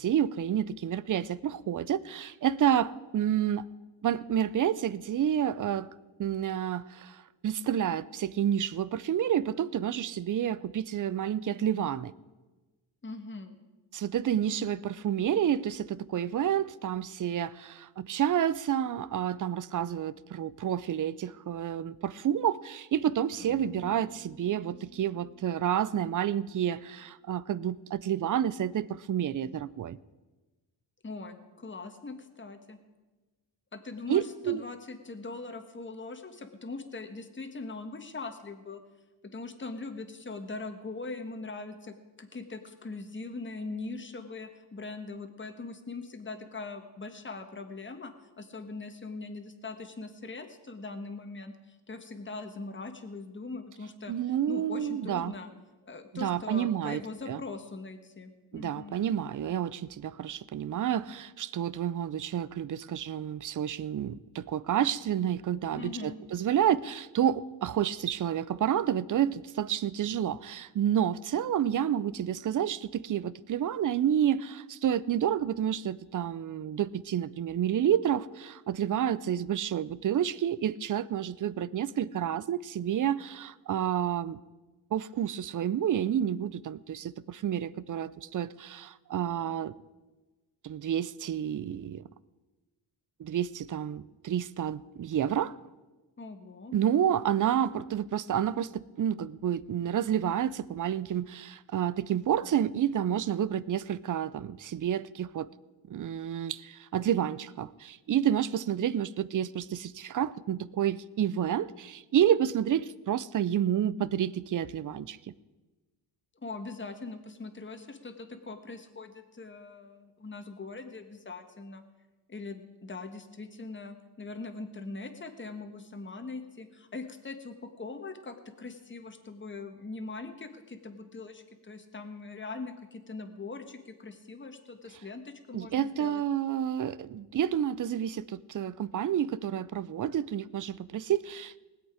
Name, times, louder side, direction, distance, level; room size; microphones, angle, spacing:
voice 1, 0.0-3.6 4.0-5.9 6.2-12.1 13.9-30.0 34.1-34.6 54.1-55.3 56.1-57.0 57.3-57.4 58.5-84.4 84.9-89.7 90.6-92.0 93.2-95.6 96.7-105.5 105.9-115.2 135.5-141.6, right 10 dB, 45° right, 0.5 m, -29 dB
voice 2, 13.0-13.6 31.0-32.8 33.7-38.8 39.2-55.5 55.8-59.0 65.7-66.2 96.2-96.8 116.4-121.8 122.3-136.2, left 3 dB, 25° left, 1.5 m, -41 dB
sound 1, 23.3-27.1, right 3 dB, 85° right, 4.3 m, -52 dB
19.5 x 8.2 x 4.9 m
cardioid pair, 85°, 43 cm